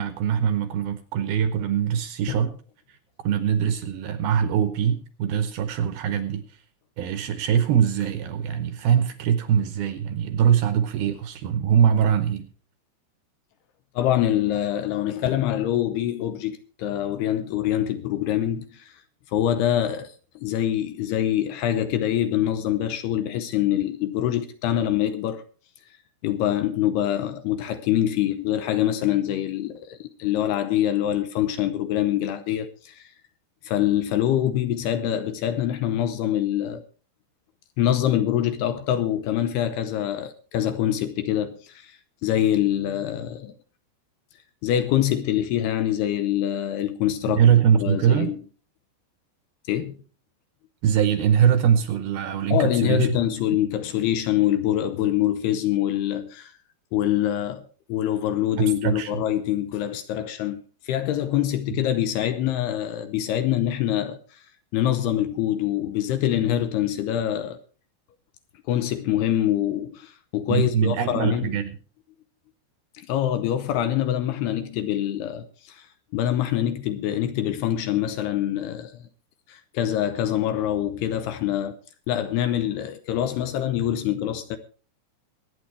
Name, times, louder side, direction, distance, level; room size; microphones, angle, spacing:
voice 1, 0.0-2.5 3.2-6.4 7.0-12.5 47.4-48.3 50.8-53.2 58.6-59.2 70.5-71.8, right 8 dB, 70° right, 2.5 m, -22 dB
voice 2, 14.0-18.9 19.3-25.4 26.2-33.1 33.6-36.8 37.8-42.0 42.2-43.6 44.6-47.5 47.8-48.4 49.7-50.0 52.5-56.5 56.9-64.5 64.7-67.6 68.7-71.5 72.9-75.9 76.1-79.1 79.5-81.8 82.1-84.6, left 11 dB, 75° left, 2.6 m, -25 dB
23.5 x 9.2 x 3.3 m
omnidirectional pair, 5.1 m